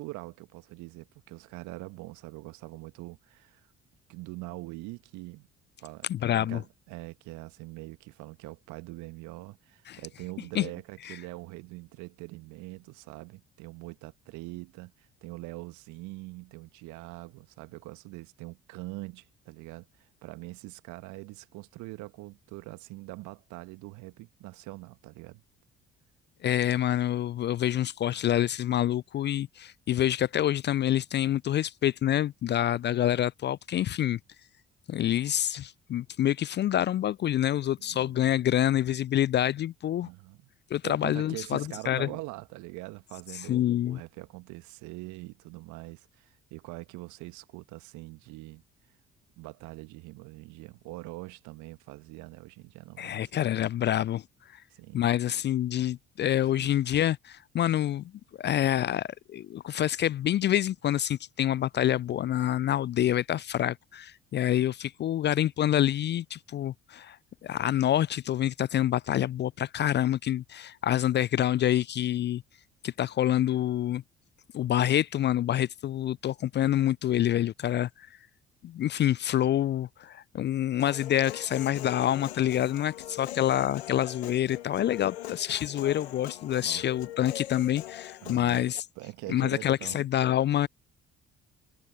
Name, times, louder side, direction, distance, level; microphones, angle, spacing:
voice 1, 0.0-3.7 4.1-5.5 5.8-25.4 37.8-38.4 40.0-40.5 40.8-48.6 49.4-53.3 54.7-55.1 56.5-56.7 86.6-86.8 88.2-88.7 89.0-90.0, right 22 dB, 65° right, 1.9 m, -43 dB
voice 2, 6.1-6.6 9.9-10.0 10.6-10.7 11.1-11.2 26.4-34.2 34.9-40.1 40.7-42.1 43.5-44.0 53.0-54.2 54.9-58.1 58.4-67.2 67.4-72.4 72.8-74.0 74.5-78.1 78.6-88.8 89.3-90.7, left 11 dB, 35° left, 0.4 m, -27 dB
Human voice, 80.8-88.8, left 14 dB, 80° left, 2.0 m, -41 dB
figure-of-eight pair, 50°, 32 cm